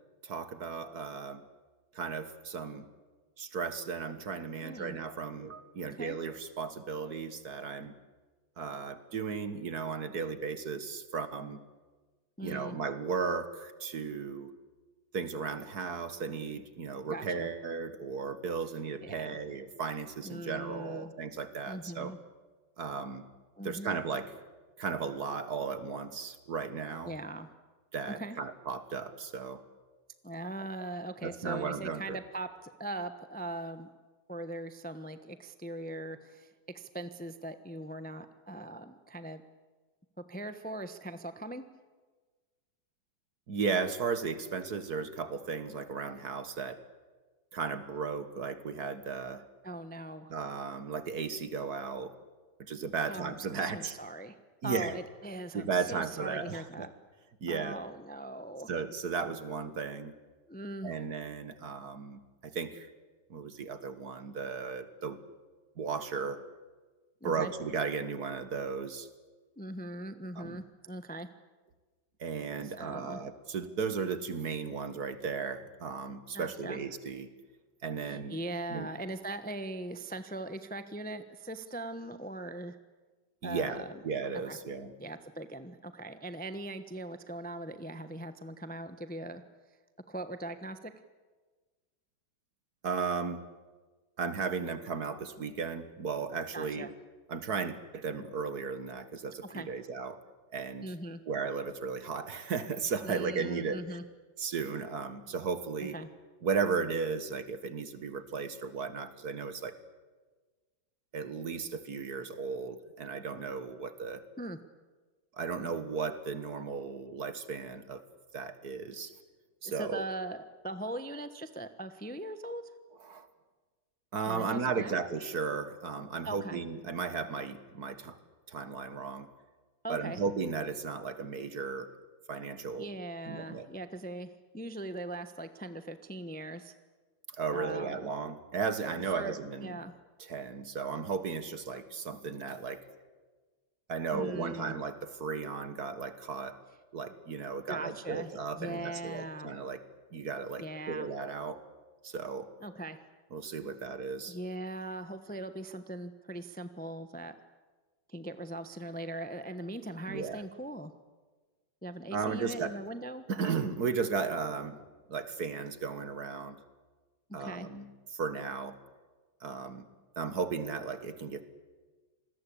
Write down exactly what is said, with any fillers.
talk about uh, kind of some stress that I'm trying to manage right Mm, now from, you know, okay. daily responsibilities that I'm uh, doing, you know, on a daily basis from, you know, Mm, my work to things around the house that need, you know, gotcha. repaired or bills that need to Yeah. pay, finances in general, Mm, things like that. So, mhm, um, there's kind mhm. of like kind of a lot all at once right now Yeah. that Okay. kind of popped up. So Ah, okay, that's kind so of when what you I'm say going through. kinda popped up, um, were there some, like, exterior expenses that you were not, um, kinda prepared for or s kinda saw coming? Yeah, as far as the expenses, there's a couple things like around the house that kind of broke. Like we had the Oh, no. um like the A C go out, which is a bad Oh, time I'm for so that. sorry. Oh, Yeah, it is, it's a I'm bad so time for sorry to hear that. that. Yeah. Oh, no. So so that was one thing. Mm, And then um I think what was the other one? The the washer broke, okay. so we got to get a new one of those. Mhm, Um, mhm, okay. And, So uh, so those are the two main ones right there, um, especially the gotcha. A C. And then Yeah, and is that a central H V A C unit system or yeah, um, yeah, it okay. is, yeah. Yeah, it's a big one. Okay. And any idea what's going on with it yet? Have you had someone come out and give you a, a quote or diagnostic? Um, I'm having them come out this weekend. Well, Gotcha. actually, I'm trying to get them earlier than that because that's a few Okay. days out, and Mm-hmm. where I live, it's really hot. So I like, I need it Mm-hmm. soon. Um, so hopefully, Okay. whatever it is, like, if it needs to be replaced or whatnot, because I know it's, like, at least a few years old, and I don't know what the Hmm. I don't know what the normal lifespan of that is. So So the the whole unit's just a, a few years old in Um, the I'm house not you're in? exactly sure. Um, I'm Okay. hoping I might have my my ti timeline wrong, but I'm Okay. hoping that it's not like a major financial Yeah. commitment. Yeah, because they usually they last like ten to fifteen years. Oh, really that Um long? It hasn't I know it for hasn't been yeah. ten, so I'm hoping it's just like something that like I know one Mm. time like the Freon got like caught, like, you know, it got like Gotcha. built up and it has to like Yeah. kind of like you gotta like clear Yeah. that out. So Okay. we'll see what that is. Yeah. Hopefully it'll be something pretty simple that can get resolved sooner or later. I- In the meantime, how are you Yeah. staying cool? You have an A C Um, we just unit got in the window? we just got, um, like, fans going around, Okay. um, for now. Um, I'm hoping that, like, it can get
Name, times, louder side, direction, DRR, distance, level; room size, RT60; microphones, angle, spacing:
voice 1, 0.2-1.4 1.9-2.9 3.4-7.9 8.6-11.6 12.4-14.5 15.1-22.1 22.8-23.3 23.6-24.3 24.8-27.1 27.9-29.6 31.2-32.2 43.5-46.8 47.5-49.4 50.3-52.1 52.6-54.0 54.6-54.9 55.5-56.9 57.4-57.8 58.7-60.2 60.8-62.9 63.3-65.2 65.8-66.4 67.2-69.1 70.4-70.6 72.2-77.3 77.8-78.4 78.7-78.9 83.4-84.9 92.8-93.4 94.2-96.9 97.3-100.2 100.5-100.9 101.3-104.0 104.4-106.0 106.4-109.8 111.1-114.2 115.4-118.0 118.3-119.1 119.6-120.0 123.0-123.3 124.1-128.2 128.5-129.3 129.9-132.0 132.3-132.9 133.3-133.7 137.3-139.8 140.2-142.8 143.9-146.6 146.9-149.8 150.1-151.6 152.0-152.5 153.3-154.4 160.1-160.4 162.1-162.7 163.3-164.8 165.1-166.6 167.3-168.8 169.4-169.9 170.2-171.4, right 5 dB, 55° right, 11 dB, 2.0 m, -35 dB
voice 2, 4.6-5.0 5.9-6.2 12.4-12.8 17.1-17.5 19.0-19.4 20.2-21.1 21.6-22.2 23.6-23.9 27.0-27.5 28.1-28.4 30.2-33.9 34.3-39.4 40.2-41.6 49.6-50.3 53.1-53.4 53.6-54.4 54.6-56.9 57.5-58.8 60.5-60.9 67.2-67.5 69.6-71.3 72.6-73.2 76.3-76.8 78.0-82.8 83.4-84.0 84.4-84.6 85.0-89.4 90.1-90.9 96.5-96.9 99.5-99.7 100.8-101.2 103.0-104.0 105.8-106.1 114.4-114.6 119.6-120.4 120.6-122.6 124.3-125.0 126.2-126.6 129.8-130.2 132.8-134.3 134.5-136.7 137.5-138.1 139.1-139.9 144.1-144.8 147.7-148.3 148.6-149.5 150.6-151.1 152.6-153.0 154.3-157.4 158.1-160.9 161.8-163.2 167.3-167.7, right 1 dB, 5° left, 10 dB, 0.8 m, -40 dB
27.5 x 20.5 x 8.6 m, 1.3 s
omnidirectional pair, 2.0 m